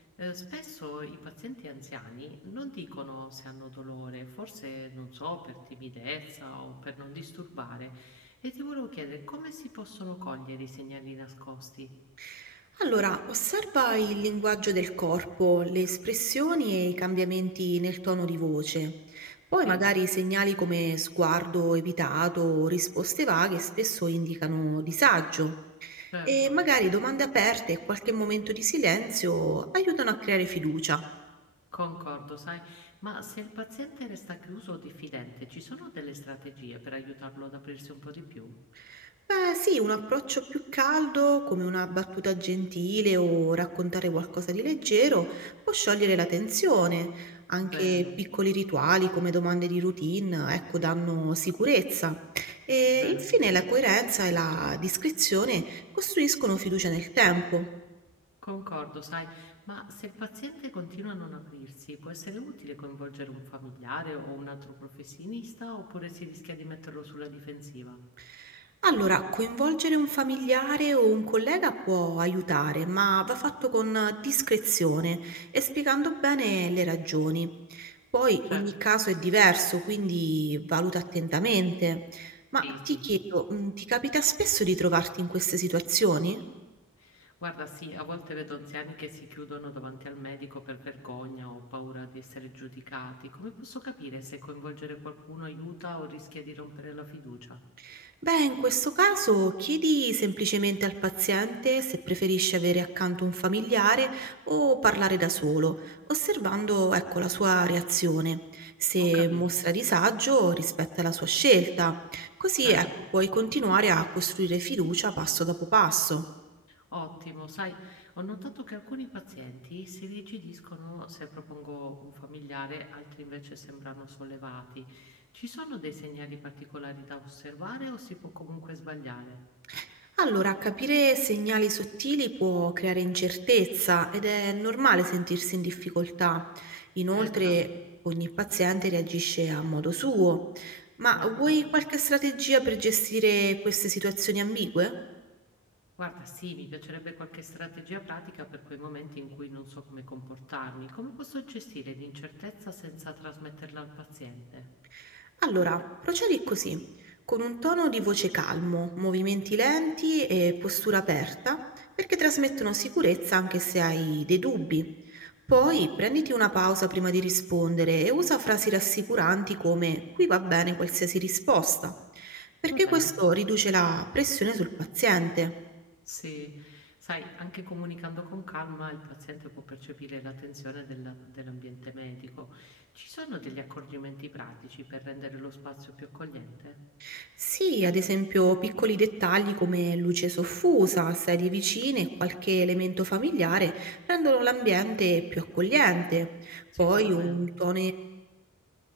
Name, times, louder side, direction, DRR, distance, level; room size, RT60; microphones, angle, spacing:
voice 1, 0.0-11.9 19.6-19.8 26.1-26.5 31.7-38.5 47.6-48.1 52.8-53.5 58.4-68.0 78.5-78.6 82.6-83.0 87.0-97.6 109.0-109.4 112.6-112.8 116.7-129.4 137.1-137.6 141.1-141.7 146.0-154.7 165.5-165.9 172.7-173.1 176.1-186.8 196.7-197.4, left 2 dB, 75° left, 4 dB, 3.0 m, -41 dB
voice 2, 12.2-25.5 25.8-31.0 38.9-48.0 48.4-57.7 68.3-68.5 68.8-86.4 97.8-112.8 113.1-116.2 129.7-129.9 130.2-137.7 138.0-145.0 154.9-156.8 157.3-161.6 162.0-164.9 165.1-174.7 175.0-175.5 187.0-197.9, right 3 dB, 45° right, 10 dB, 1.4 m, -26 dB
23.0 x 23.0 x 9.4 m, 1.1 s
head